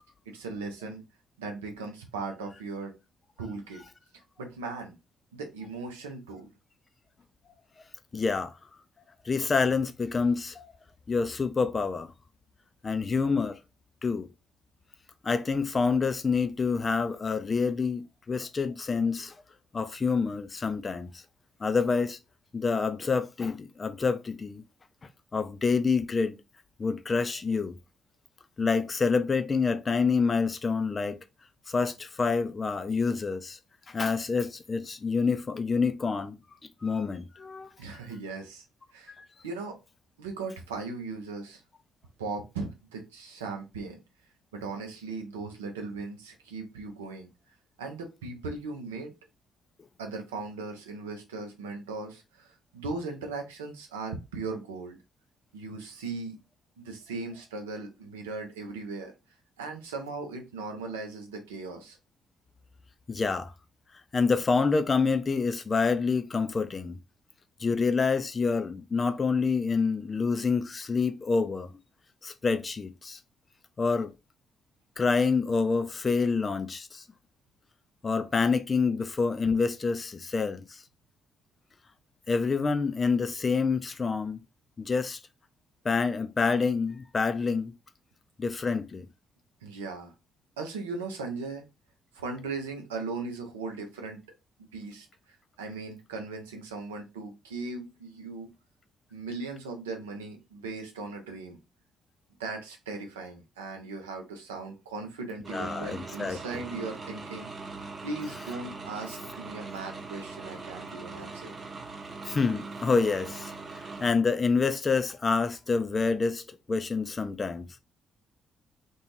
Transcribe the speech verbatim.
It's a lesson that becomes part of your toolkit. But man, the emotion tool. Yeah, resilience becomes your superpower, and humor too. I think founders need to have a really twisted sense of humor sometimes. Otherwise, the absurdity, absurdity of daily grid would crush you. Like celebrating a tiny milestone like first five uh, users as its, its unif- unicorn moment. Yes. You know, we got five users, pop the champion. But honestly, those little wins keep you going. And the people you meet, other founders, investors, mentors, those interactions are pure gold. You see the same struggle mirrored everywhere, and somehow it normalizes the chaos. Yeah, and the founder community is wildly comforting. You realize you're not only in losing sleep over spreadsheets or crying over failed launches or panicking before investors sells. Everyone in the same storm, just pa- padding, paddling differently. Yeah. Also, you know, Sanjay, fundraising alone is a whole different beast. I mean, convincing someone to give you millions of their money based on a dream. That's terrifying. And you have to sound confident even Yeah, when inside exactly. you're thinking, please don't ask me a math question I can't even answer. Hmm. Oh, yes. And the investors ask the weirdest questions sometimes.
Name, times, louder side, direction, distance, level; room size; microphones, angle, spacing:
voice 1, 0.3-1.0 1.4-2.9 3.4-3.8 4.4-5.0 5.3-6.5 37.8-38.6 38.9-39.1 39.4-39.8 40.2-41.6 42.2-44.0 44.5-47.3 47.8-49.1 50.0-55.0 55.5-56.4 56.8-59.1 59.6-62.0 89.6-90.1 90.6-91.6 92.1-94.2 94.6-95.1 95.6-98.5 99.1-101.6 102.4-107.7 108.0-111.5, right 3 dB, 80° right, 0.5 m, -38 dB
voice 2, 8.1-8.5 9.3-10.7 11.1-12.1 12.8-13.6 14.0-14.3 15.2-18.0 18.3-19.3 19.7-21.2 21.6-22.2 22.5-24.6 25.3-26.4 26.8-27.8 28.6-31.2 31.7-33.6 33.9-36.4 36.8-37.7 39.1-39.3 63.1-63.5 64.1-67.0 67.6-71.7 72.2-73.2 73.8-74.1 75.0-77.0 78.0-80.8 82.3-84.4 84.8-85.2 85.8-87.7 88.4-89.1 105.5-106.4 112.3-117.7, left 4 dB, 35° left, 0.4 m, -27 dB
sound 1, 105.4-114.1, right 3 dB, 35° right, 0.8 m, -41 dB
2.5 x 2.2 x 3.1 m
figure-of-eight pair, 45°, 0 cm